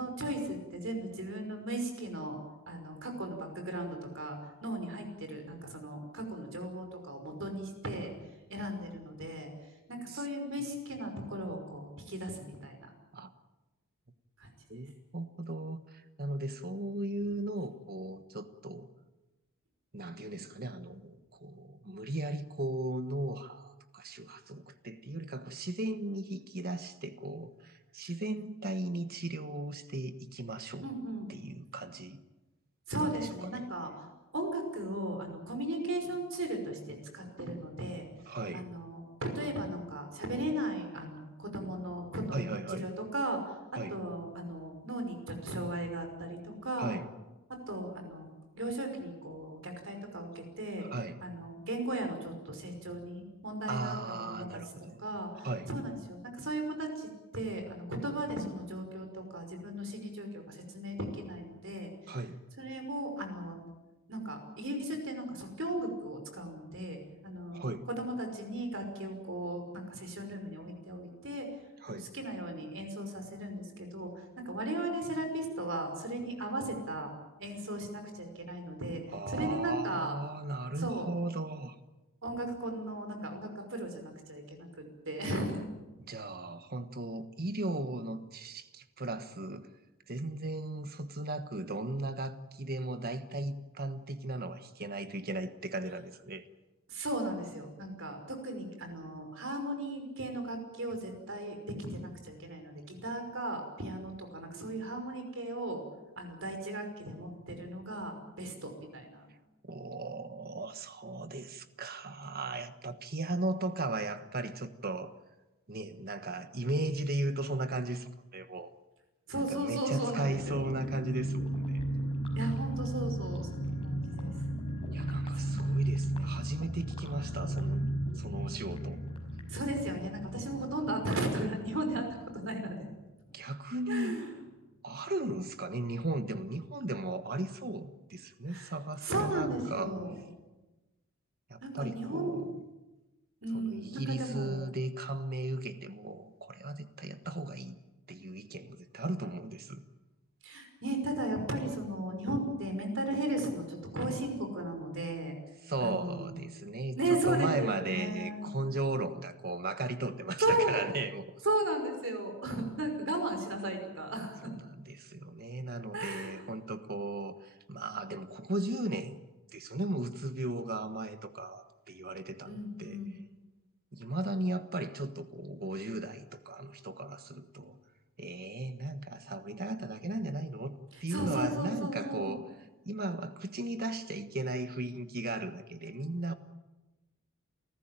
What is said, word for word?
チョイスって全部自分の無意識の、あの過去のバックグラウンドとか脳に入ってるなんかその過去の情報とかを元にして選んでるので、なんかそういう無意識なところをこう引き出すみたいなあ、感じです。なるほど。なので、そういうのを、こう、ちょっと、なんていうんですかね、あの、こう、無理やり、こう、脳波とか周波数を送ってっていうよりか、こう、自然に引き出して、こう、自然体に治療をしていきましょうっうんうん。ていう感じなんでしそうですね。なんょうかね。か音楽をあのコミュニケーションツールとして使ってるので、あはい。の例えばなんか喋れないあの子供の子はいはいはい。の治療とか、あはい。とあの脳にちょっと障害があったりとはい。か、あとあの幼少期にこう虐待とか受けて、はい。あの言語やのちょっと成長に問題があった子どあー、もたちなるほど。とか、はい。そうなんですよ。なんかそういう子たちってあの言葉でその状況とか自分の心理状況が説明できないので、はい。それをあのなんかイギリスってなんか即興音楽を使うので、あのはい。子供たちに楽器をこうなんかセッションルームに置いておいて、こはい。う好きなように演奏させるんですけど、なんか我々セラピストはそれに合わせた演奏をしなくちゃいけないので、それでなんかあー、なるほそど。う音楽家のなんか音楽家プロじゃなくちゃいけなくって。じゃあ、本当医療の知識プラス、全然そつなくどんな楽器でも大体一般的なのは弾けないといけないって感じなんですね。そうなんですよ。なんか特にあのハーモニー系の楽器を絶対できてなくちゃいけないので、ギターかピアノとかなんかそういうハーモニー系をあの第一楽器で持ってるのがベストみたいな。おー、そうですか。やっぱピアノとかはやっぱりちょっと、ね、なんかイメージで言うとそんな感じですもんね、もう。なんかそうそうめっちゃそうそうなん使いですよ。そうな感じですもんね。いや、ほんとそうそう、そんな感じです。いや、なんかすごいですね。初めて聞きました、その、そのお仕事。そうですよね。なんか私もほとんど会ったことが日本で会ったことないので。逆に、あるんですかね、日本でも。日本でもありそうですよね。探すとそうなんですなんか、よ。やっなんかぱり日本、こう、そのイうん、なんかでギリスも、で感銘受けても、これは絶対やった方がいいっていう意見も絶対あると思うんです。ね、ただやっぱりその日本ってメンタルヘルスのちょっと後進国なので、あそうでの、すね。ちょね、っとそうですよ前までね。根性論がこうまかり通ってましたからそう、ね、もう。そうなんですよ。なんか我慢しなさいとか。そうなんですよね。なので、本当こう、まあでもここじゅうねんですよね。もううつ病が甘えとかって言われてたうんうのって。ん。未だにやっぱりちょっとこうごじゅう代とかの人からすると、えー、なんかサボりたかっただけなんじゃないのっていうそうのはなんそうそうそうかこう、そう。今は口に出しちゃいけない雰囲気があるだけでみんな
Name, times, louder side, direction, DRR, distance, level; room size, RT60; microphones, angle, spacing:
voice 1, 0.0-2.4 2.7-8.1 8.5-9.5 9.9-12.9 14.4-14.5 28.0-28.1 30.8-31.3 32.9-34.1 34.3-38.1 38.5-43.4 43.7-46.9 47.7-48.3 48.5-50.9 51.2-54.0 54.3-54.6 55.0-57.1 57.3-61.9 62.6-63.6 64.1-67.0 67.2-71.5 71.9-77.1 77.4-80.2 80.8-81.1 82.2-85.7 96.9-105.8 106.2-109.3 119.3-120.6 122.4-124.4 125.4-125.8 129.5-132.1 132.3-132.9 133.9-134.3 138.5-138.7 139.0-140.2 141.6-142.5 143.4-144.6 150.4-155.3 155.8-156.5 157.0-158.5 160.4-160.8 161.4-164.5 165.9-166.4 172.4-173.2 181.1-182.4, right 1 dB, 60° right, 6 dB, 5.6 m, -36 dB
voice 2, 14.7-15.8 16.2-18.9 19.9-30.9 31.3-32.2 33.0-33.1 33.4-33.7 38.3-38.7 42.3-42.9 43.7-43.9 46.8-47.1 50.8-51.2 53.7-55.0 55.4-55.7 62.1-62.4 67.5-67.9 71.8-72.1 79.1-81.7 86.0-89.7 90.1-96.4 109.6-115.1 115.7-118.7 119.4-121.8 124.9-127.8 128.2-129.0 133.3-134.2 134.8-140.0 141.5-142.6 143.5-147.8 148.1-149.8 155.6-161.2 164.7-169.2 169.5-173.0 173.9-177.8 178.2-180.7 181.0-182.4 182.8-186.3, right 2 dB, 45° right, 11 dB, 1.4 m, -37 dB
sound 1, 120.3-132.7 132.9-133.0 133.3-133.6, right 1 dB, 25° left, 5.2 m, -35 dB
29.5 x 14.5 x 9.1 m, 1.1 s
head